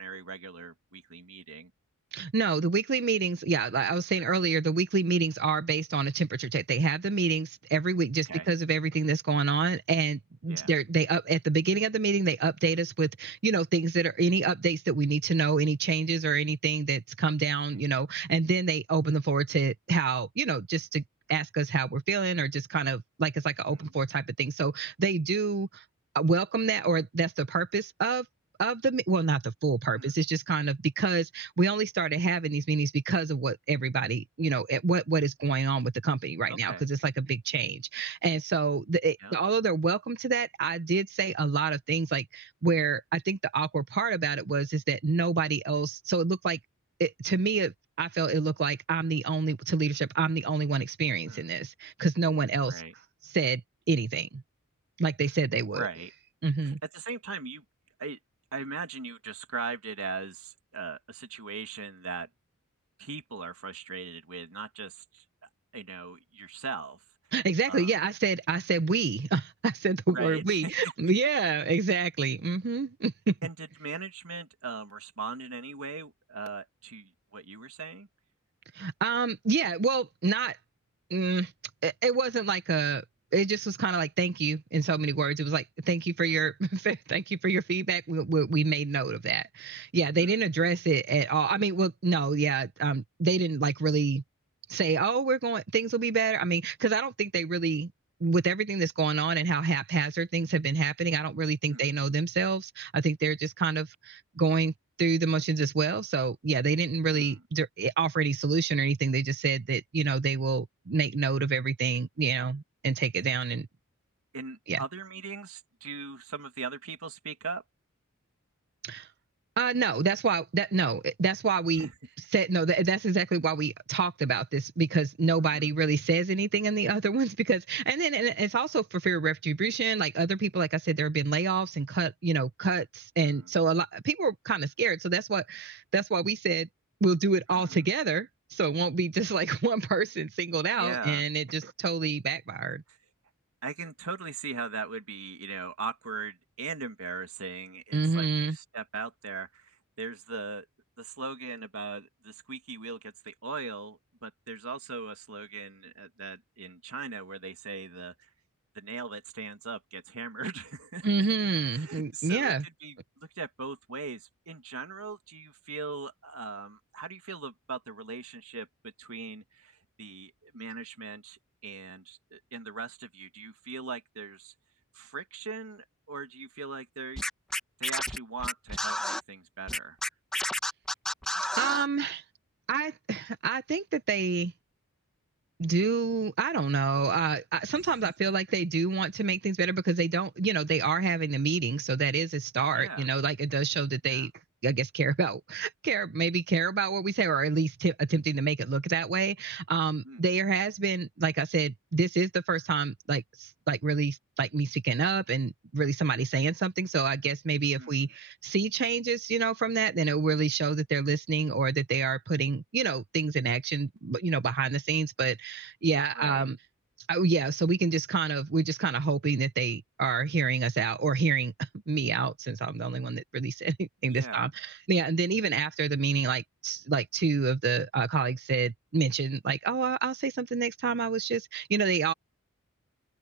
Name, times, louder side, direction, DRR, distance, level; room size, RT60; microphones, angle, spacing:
voice 1, 0.0-1.7 8.3-8.5 10.5-10.7 23.7-23.8 30.0-30.1 36.5-36.9 39.2-39.4 51.3-51.6 52.6-52.9 55.7-56.1 56.6-57.6 58.0-58.2 58.5-62.3 63.0-65.2 65.7-67.0 67.7-68.0 70.1-70.9 73.4-78.1 90.2-90.5 101.7-102.0 107.1-107.4 114.3-117.6 121.8-121.9 125.4-125.7 133.4-133.5 137.5-137.9 140.8-141.2 143.6-149.7 150.0-150.7 151.0-158.3 158.7-161.1 161.7-162.5 162.8-174.5 174.9-177.2 177.8-180.0 188.0-188.1 192.8-193.1 194.0-194.3 200.1-200.2 207.8-207.9 216.1-216.5 224.1-224.5, right 4 dB, 85° right, 2.0 m, -39 dB
voice 2, 2.1-21.0 21.3-25.8 26.1-28.3 28.6-46.6 47.0-47.7 48.0-52.8 53.2-53.6 53.9-54.4 55.0-55.9 56.4-56.8 67.3-73.3 78.7-80.6 81.1-81.5 81.8-83.0 83.3-94.2 94.7-97.9 98.2-104.7 105.0-113.7 114.7-114.8 118.8-119.1 119.6-121.9 122.3-136.7 137.0-142.8 147.9-148.6 161.0-162.6 181.6-182.2 182.7-184.5 185.6-194.3 194.6-216.6 217.0-232.1, right 5 dB, 50° right, 0.6 m, -27 dB
Scratching (performance technique), 177.2-179.2 179.7-181.9, left 1 dB, 5° left, 1.2 m, -31 dB
open air
head